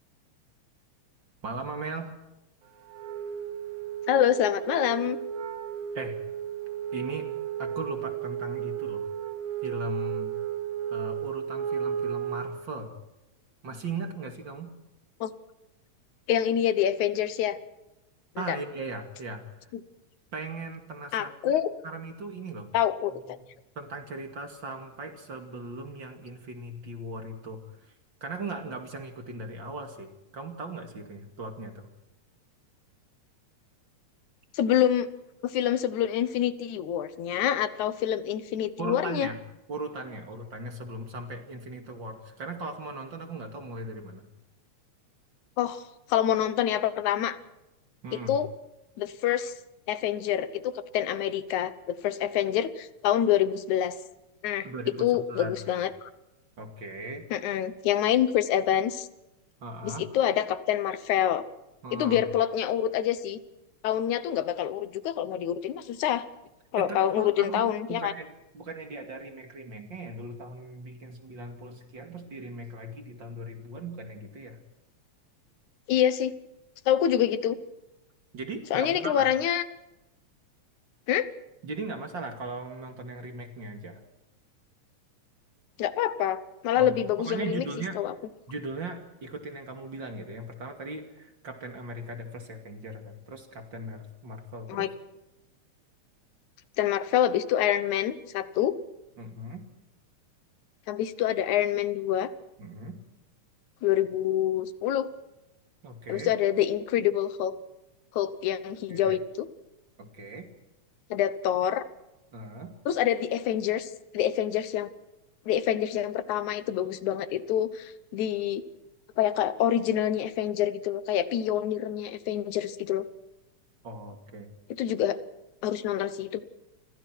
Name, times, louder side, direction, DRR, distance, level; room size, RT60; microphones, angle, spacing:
voice 1, 1.4-2.2 5.9-6.2 6.9-7.3 7.6-9.1 9.6-10.3 10.9-12.9 13.6-14.7 18.4-19.4 20.3-21.5 21.8-22.7 23.1-23.4 23.8-27.6 28.2-31.9 38.8-39.4 39.7-44.2 48.0-48.4 54.6-55.8 56.6-57.3 59.6-60.0 61.8-62.2 66.8-68.3 68.5-74.6 78.3-79.3 81.6-84.0 86.8-88.0 88.5-94.9 99.2-99.7 102.6-103.0 105.8-106.3 108.9-109.2 110.0-110.5 112.3-112.8 123.8-124.5, right 2 dB, 40° right, 4 dB, 2.8 m, -38 dB
Wind instrument woodwind instrument, 2.9-12.6, right 9 dB, 75° right, 3.0 m, -34 dB
voice 2, 4.1-5.2 15.2-15.3 16.3-17.6 18.4-18.6 21.1-21.7 22.7-23.4 34.5-35.1 35.4-39.3 45.6-45.8 46.1-47.4 48.3-48.5 49.0-49.5 49.9-54.0 54.4-54.7 55.0-56.1 57.3-59.1 59.8-61.4 61.9-63.4 63.8-66.2 66.7-68.1 75.9-76.4 76.9-77.6 78.7-79.6 81.1-81.3 85.8-87.6 88.0-88.1 94.7-94.9 96.8-98.8 100.9-102.3 103.8-105.1 106.1-107.5 108.1-109.5 111.1-111.8 112.9-113.9 114.1-114.9 115.5-118.6 119.2-123.1 124.8-125.2 125.6-126.4, left 10 dB, 85° left, 13 dB, 2.5 m, -26 dB
29.0 x 25.0 x 4.6 m, 0.95 s
omnidirectional pair, 3.3 m